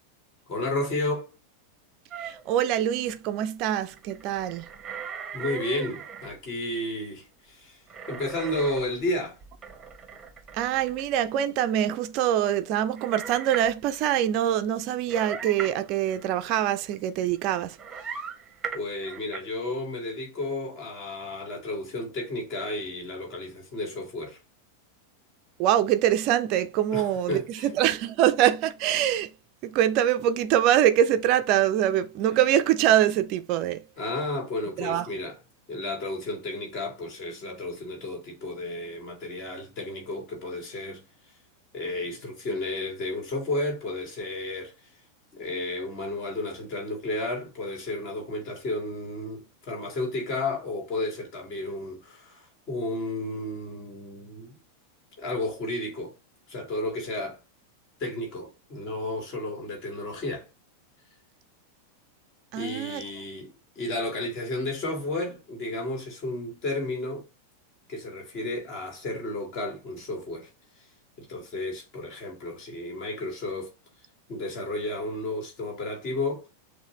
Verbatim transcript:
Hola Rocío, Hola Luis, ¿cómo estás? ¿Qué tal? muy bien, aquí empezando el día. Ay, mira, cuéntame, justo estábamos conversando la vez pasada y no, no sabía que, a qué trabajabas, a qué te dedicabas. Pues mira, yo me dedico a la traducción técnica y la localización de software. ¡Wow! ¡Qué interesante! ¿Cómo, de qué se trata? O sea, cuéntame un poquito más de qué se trata. O sea, me- nunca había escuchado de ese tipo de, Ah, de bueno, pues trabajo. mira, la traducción técnica pues es la traducción de todo tipo de material técnico que puede ser eh, instrucciones de un software, puede ser eh, un manual de una central nuclear, puede ser una documentación farmacéutica o puede ser también un un, algo jurídico, o sea, todo lo que sea técnico, no solo de tecnología. Ah, Y, y la localización de software, digamos, es un término que se refiere a hacer local un software. Entonces, por ejemplo, si Microsoft desarrolla un nuevo sistema operativo,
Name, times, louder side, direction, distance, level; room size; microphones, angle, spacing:
voice 1, 0.5-1.3 5.3-7.8 8.1-9.4 18.7-24.4 26.9-27.7 34.0-35.4 35.7-41.0 41.7-44.9 45.3-54.6 55.2-56.1 56.5-57.4 58.0-60.5 62.6-67.3 67.9-70.5 71.2-73.7 74.3-76.5, left 2 dB, 40° left, 2.0 m, -32 dB
sound 1, 2.1-3.1 3.9-6.3 7.9-9.0 9.4-11.1 13.0-13.7 15.1-16.9 17.4-19.4, right 7 dB, 20° right, 0.8 m, -39 dB
voice 2, 2.2-4.7 10.5-17.8 25.6-29.3 29.6-33.8 34.8-35.1 62.5-63.0, right 11 dB, 40° right, 0.4 m, -24 dB
6.3 x 2.2 x 3.0 m
figure-of-eight pair, 90°, 0 cm